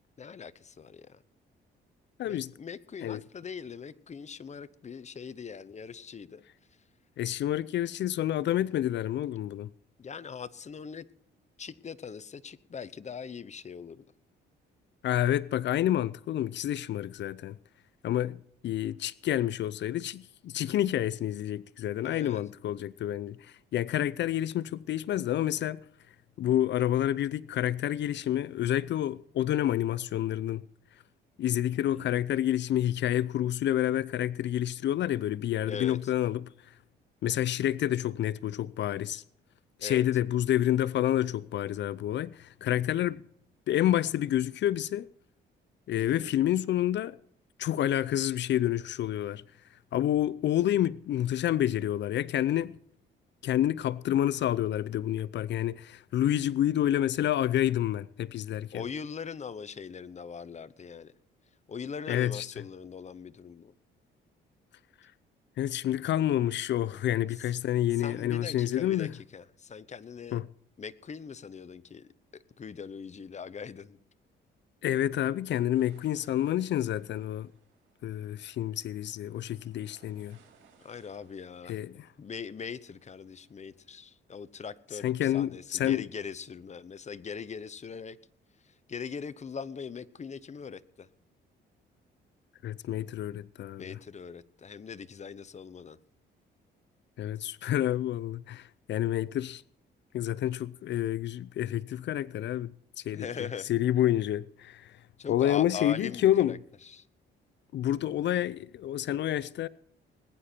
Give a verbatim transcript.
Ne alakası var ya? Abi Mac, işte, McQueen yani hasta değildi. McQueen şımarık bir şeydi yani. Yarışçıydı. e, şımarık yarışçıydı, sonra adam etmediler mi oğlum bunu? Yani Hudson Hornet Chick'le tanışsa Chick belki daha iyi bir şey olurdu. Ha, evet bak, aynı mantık oğlum. İkisi de şımarık zaten. Ama e, Chick gelmiş olsaydı Chick, Chick'in hikayesini izleyecektik zaten. Aynı Evet. mantık olacaktı bence. Yani karakter gelişimi çok değişmezdi ama mesela bu arabalara birdeki karakter gelişimi, özellikle o, o dönem animasyonlarının izledikleri o karakter gelişimi, hikaye kurgusuyla beraber karakteri geliştiriyorlar ya, böyle bir yerde bir Evet. noktadan alıp, mesela Shrek'te de çok net bu, çok bariz. Şeyde Evet. de, Buz Devri'nde falan da çok bariz abi bu olay. Karakterler en başta bir gözüküyor bize, e, ve filmin sonunda çok alakasız bir şeye dönüşmüş oluyorlar. Ama o, o olayı mü- muhteşem beceriyorlar ya. Kendini kendini kaptırmanı sağlıyorlar bir de bunu yaparken. Yani Luigi Guido ile mesela agaydım ben hep izlerken. O yılların ama şeylerinde varlardı yani. O yılların Evet işte. animasyonlarında olan bir durum bu. Evet, şimdi kalmamış o. Yani birkaç tane yeni Sen bir animasyon dakika bir izledim de. dakika. Sen kendini Hı. McQueen mi sanıyordun ki Guido Luigi ile Agaydın? Evet abi, kendini McQueen sanman için zaten o e, film serisi o şekilde işleniyor. Hayır abi ya. E, Ma- Mater kardeş Mater. O traktör sen kendin sahnesi. Geri sen geri sürme. Mesela geri geri sürerek geri geri kullanmayı McQueen'e kim öğretti? evet, Mater öğretti abi. Mater öğretti. Hem de dikiz aynası olmadan. Evet, süper abi vallahi. Yani Mater zaten çok e, güzel, efektif karakter abi, şeydeki seri boyunca. Çok Olay a- ama şey değil alim ki bir oğlum. karakter. Burada olay, o sen o yaşta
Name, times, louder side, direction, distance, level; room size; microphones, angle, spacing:
voice 1, 0.2-1.2 2.2-6.4 10.0-11.0 11.6-14.0 22.0-22.4 31.7-32.1 35.7-36.1 39.8-40.1 46.0-46.4 58.7-61.1 61.7-63.7 67.4-67.5 67.9-70.4 70.8-72.1 72.6-74.0 80.8-81.8 82.2-88.2 88.6-91.1 93.8-96.0 103.1-103.7 105.2-107.1, left 6 dB, 35° left, 0.8 m, -41 dB
voice 2, 7.2-9.7 15.0-17.6 18.0-18.4 18.6-25.8 26.4-30.6 31.4-36.4 37.2-39.2 39.8-43.2 43.7-45.1 45.9-47.2 47.6-49.4 49.9-52.8 53.4-58.8 62.1-62.5 65.6-69.1 70.3-70.4 74.8-77.5 78.0-80.4 81.7-82.1 85.0-86.0 92.6-93.9 97.2-99.6 100.1-103.3 103.7-105.0 105.3-106.6 107.7-109.7, left 12 dB, 65° left, 0.5 m, -28 dB
sound 1, 75.3-83.6, right 6 dB, 80° right, 5.2 m, -65 dB
20.5 x 10.0 x 4.4 m
cardioid pair, 90°, 20 cm